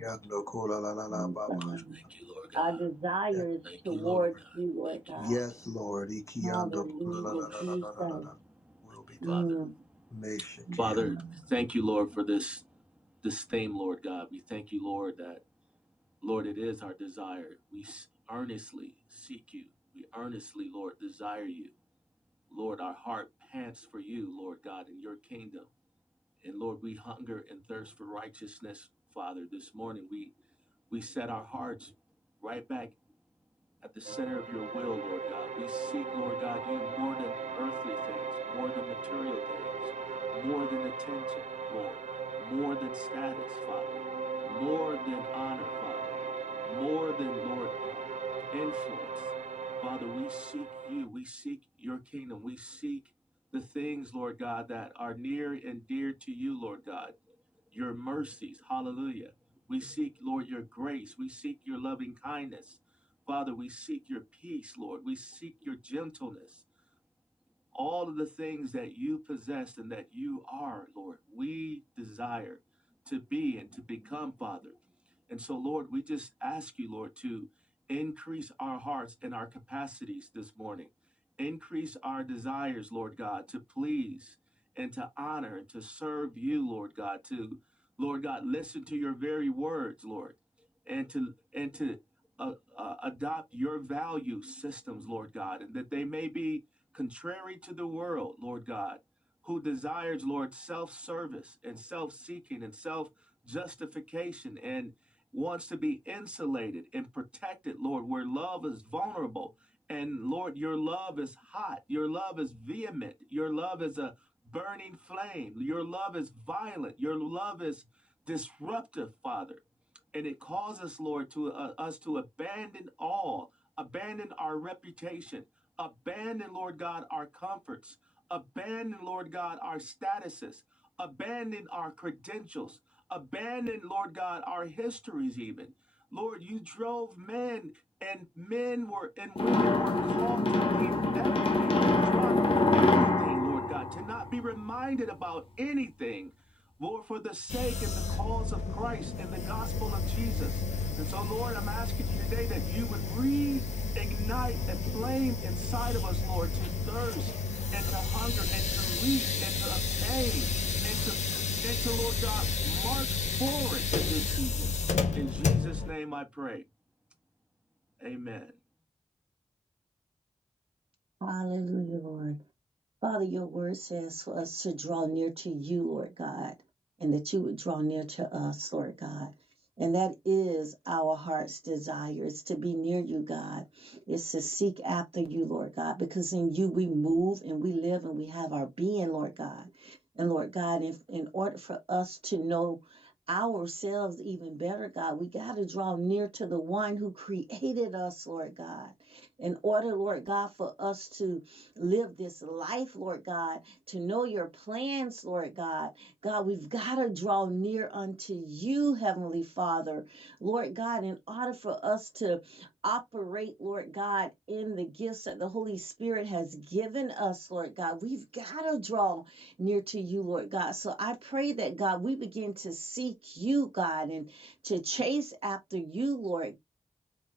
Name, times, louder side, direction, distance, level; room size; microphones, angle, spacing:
voice 1, 0.0-1.7 3.3-3.4 3.9-4.3 5.2-8.3 8.8-9.4 10.1-11.0, left 1 dB, 25° left, 0.9 m, -38 dB
voice 2, 1.1-2.0 2.5-5.3 6.4-8.3 9.2-9.7 10.7-11.4 171.2-172.4 173.0-176.5 177.0-179.3 179.8-226.6, right 3 dB, 55° right, 1.5 m, -33 dB
voice 3, 1.9-2.8 3.6-4.2 4.9-5.0 5.3-5.4 7.1-7.8 8.6-9.6 10.1-10.5 10.8-11.2 11.5-12.8 13.2-15.4 16.2-19.7 19.9-21.7 22.5-25.7 26.4-28.9 29.1-30.3 30.9-31.9 32.4-32.9 33.9-39.9 40.3-41.4 41.7-42.0 42.4-44.0 44.4-46.2 46.6-48.1 48.5-49.3 49.8-53.0 53.5-57.2 57.7-59.3 59.7-62.8 63.3-66.6 67.7-72.6 73.1-74.7 75.3-77.5 77.9-80.9 81.4-84.3 84.7-87.6 88.0-90.3 90.9-92.0 92.4-96.6 96.9-99.0 99.4-103.1 103.4-104.9 105.3-109.5 109.9-114.1 114.4-117.8 118.3-119.6 120.1-123.5 123.8-125.4 125.8-127.9 128.3-130.6 131.0-135.7 136.1-137.7 138.0-142.3 142.7-146.3 146.8-153.6 153.9-161.2 161.6-164.7 165.1-166.6 168.0-168.6, right 1 dB, 10° right, 1.5 m, -37 dB
orbit strings, 34.1-51.0, right 5 dB, 80° right, 0.6 m, -37 dB
sound 1, 139.4-144.7, left 2 dB, 50° left, 1.0 m, -26 dB
sound 2, 147.5-165.9, left 4 dB, 90° left, 0.6 m, -31 dB
4.5 x 3.8 x 2.4 m
cardioid pair, 50°, 12 cm